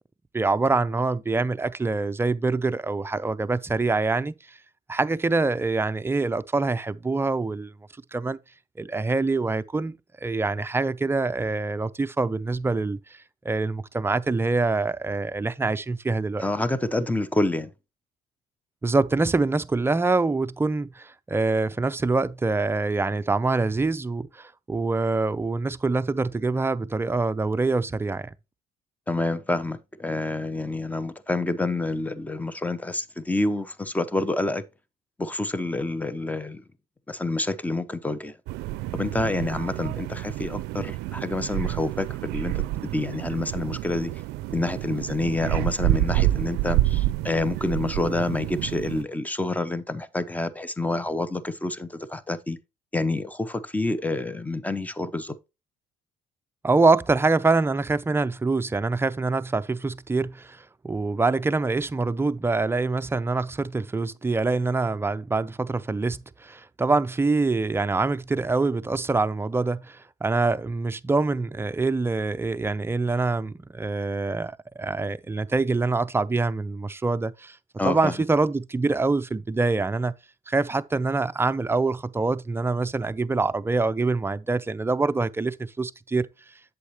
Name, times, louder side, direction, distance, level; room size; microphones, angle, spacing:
voice 1, 0.3-4.6 4.9-7.7 8.1-8.4 8.8-13.2 13.4-16.5 18.8-28.3 56.6-77.6 77.8-80.1 80.5-86.3, right 3 dB, 15° right, 0.4 m, -25 dB
voice 2, 16.4-17.7 29.1-34.6 35.2-36.6 37.1-38.4 38.9-42.6 42.9-44.1 44.5-52.6 52.9-55.3 77.8-78.1, left 2 dB, 10° left, 0.7 m, -28 dB
sound 1, 38.5-49.0, right 16 dB, 85° right, 0.4 m, -28 dB
8.2 x 7.2 x 2.9 m
cardioid pair, 110°, 17 cm